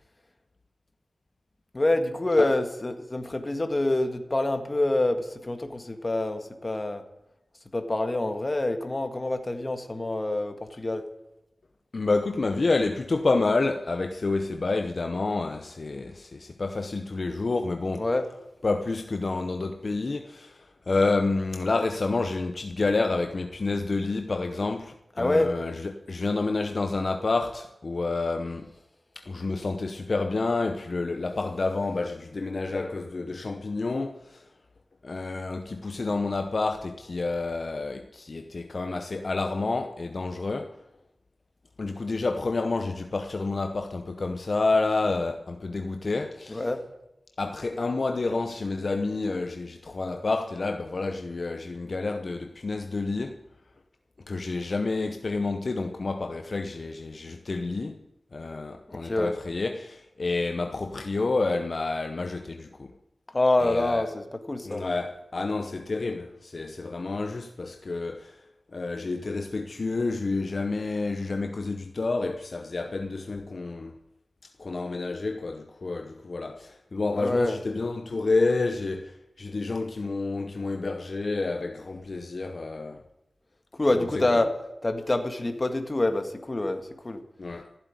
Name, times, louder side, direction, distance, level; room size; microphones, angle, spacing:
voice 1, 1.7-7.0 7.7-11.0 18.0-18.3 25.2-25.5 46.5-46.8 58.9-59.3 63.3-64.8 77.2-77.6 83.7-84.5 84.8-87.2, left 2 dB, 35° left, 1.8 m, -26 dB
voice 2, 11.9-18.1 18.6-28.7 29.1-34.5 35.0-40.8 41.8-46.7 47.4-53.4 54.3-58.0 58.3-62.9 63.6-64.1 64.6-68.5 68.7-74.0 74.4-83.1 83.9-84.3 87.4-87.7, left 3 dB, 60° left, 0.8 m, -29 dB
15.0 x 8.1 x 9.5 m
wide cardioid pair, 70°, 0 cm